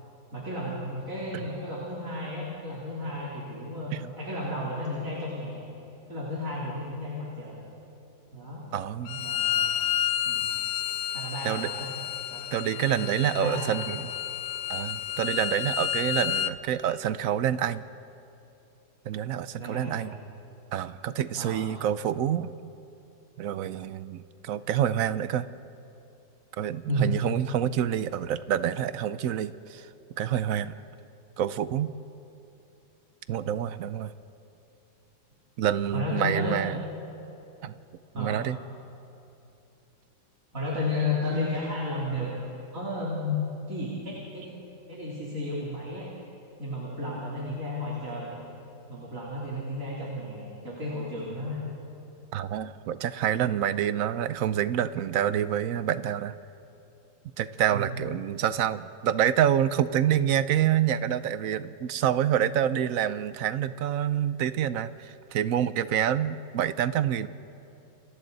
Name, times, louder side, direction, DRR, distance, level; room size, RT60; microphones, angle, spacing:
voice 1, 0.3-5.7 6.1-7.6 8.3-8.6 9.2-9.7 10.2-10.4 11.1-11.9 12.3-12.4 12.7-13.8 19.6-20.0 21.3-21.6 26.9-27.1 35.9-36.6 38.1-38.3 40.5-42.3 42.7-43.4 43.7-44.5 44.9-46.1 46.6-48.3 48.9-51.6 57.7-57.9, left 1 dB, 45° right, -6 dB, 3.9 m, -33 dB
voice 2, 8.7-9.2 11.4-11.7 12.5-14.1 14.7-17.8 19.1-20.1 20.7-22.5 23.4-25.5 26.6-29.9 30.2-30.8 31.4-31.9 33.3-34.1 35.6-36.8 37.6-37.7 38.2-38.6 52.3-56.4 57.4-67.3, right 10 dB, 70° right, 14 dB, 0.8 m, -27 dB
Bowed string instrument, 9.1-16.5, left 11 dB, 75° left, 1.3 m, -30 dB
29.5 x 26.5 x 4.0 m, 2.9 s
omnidirectional pair, 2.0 m